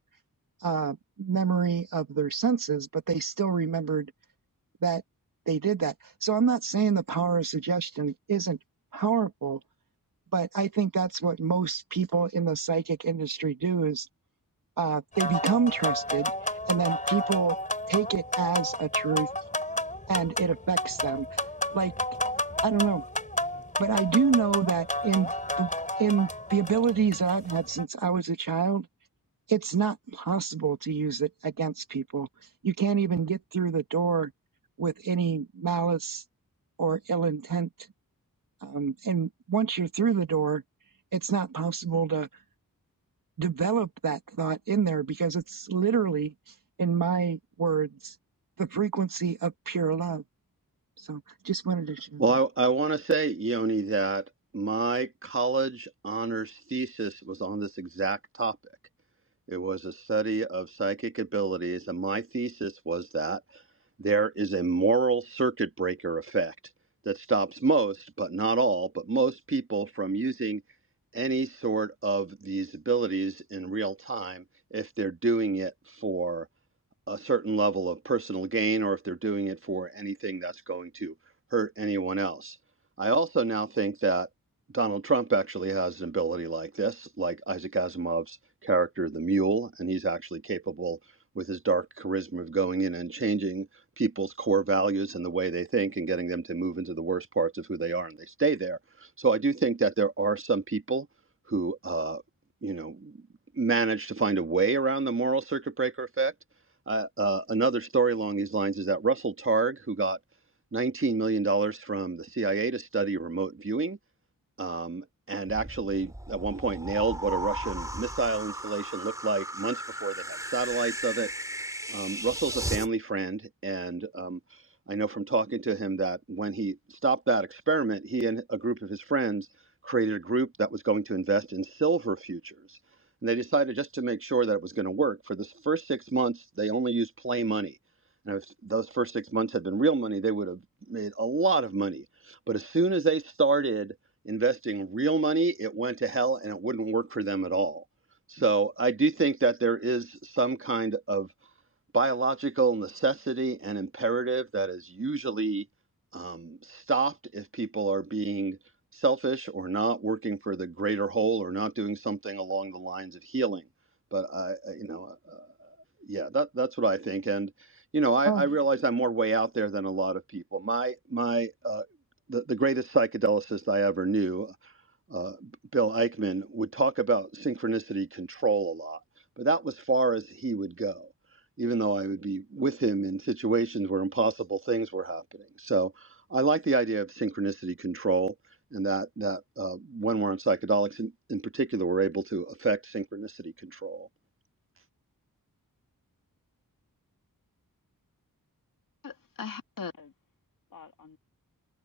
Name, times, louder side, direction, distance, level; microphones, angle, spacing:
voice 1, 0.6-4.1 4.8-5.0 5.5-8.6 8.9-9.6 10.3-14.1 14.8-17.6 17.9-19.3 20.1-21.9 22.6-23.0 23.8-25.3 25.6-25.7 26.0-28.9 29.5-34.3 34.8-36.2 36.8-37.9 38.6-40.6 41.1-42.3 43.4-48.2 48.6-50.2 51.0-52.2 168.2-168.5, right 6 dB, 65° right, 1.4 m, -27 dB
sound 1, 15.1-27.8, left 1 dB, 20° left, 4.6 m, -31 dB
voice 2, 52.2-54.2 54.5-58.6 59.5-63.4 64.0-66.5 67.0-70.6 71.1-74.4 74.7-76.5 77.1-81.1 81.5-82.6 83.0-84.3 84.7-88.4 88.6-91.0 91.3-93.7 94.0-98.8 99.2-101.1 101.5-102.2 102.6-103.2 103.6-106.3 106.9-110.2 110.7-114.0 114.6-121.3 121.9-124.4 124.9-129.5 129.8-132.8 133.2-137.8 138.2-140.6 140.9-143.9 144.2-147.8 148.3-151.3 151.9-155.6 156.1-158.6 158.9-163.6 164.1-165.5 166.1-167.5 167.9-171.9 172.3-174.5 175.1-179.0 179.4-181.1 181.6-185.9 186.3-188.3 188.7-194.1, right 3 dB, 35° right, 1.6 m, -28 dB
sound 2, 115.5-122.9, right 1 dB, 10° right, 3.4 m, -36 dB
voice 3, 199.0-200.1 200.7-201.2, left 6 dB, 65° left, 1.7 m, -40 dB
wide cardioid pair, 75°, 36 cm